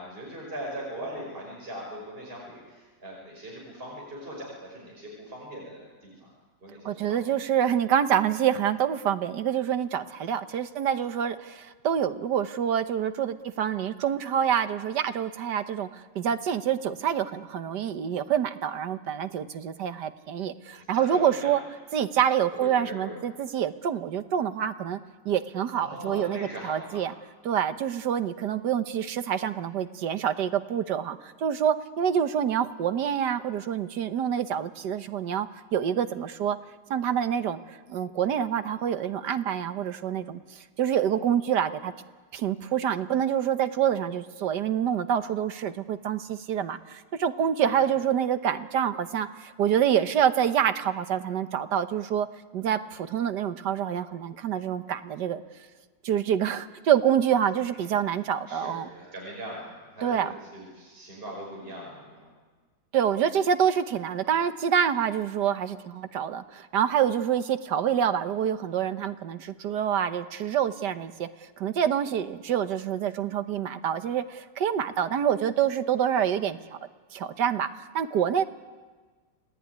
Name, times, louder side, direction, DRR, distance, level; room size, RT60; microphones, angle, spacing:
voice 1, 0.0-6.3 6.6-7.3 20.7-21.5 22.6-23.2 25.7-27.1 47.7-47.8 58.5-62.3, equal, 30° right, -3 dB, 5.6 m, -40 dB
voice 2, 6.8-21.6 21.9-25.0 25.2-27.1 27.4-36.6 36.9-37.6 37.9-40.4 40.8-41.9 42.3-52.3 52.5-55.4 56.0-58.9 60.0-60.3 62.9-71.3 71.6-76.8 77.1-78.4, right 9 dB, 75° right, 10 dB, 1.7 m, -26 dB
30.0 x 19.0 x 9.5 m, 1.4 s
omnidirectional pair, 1.8 m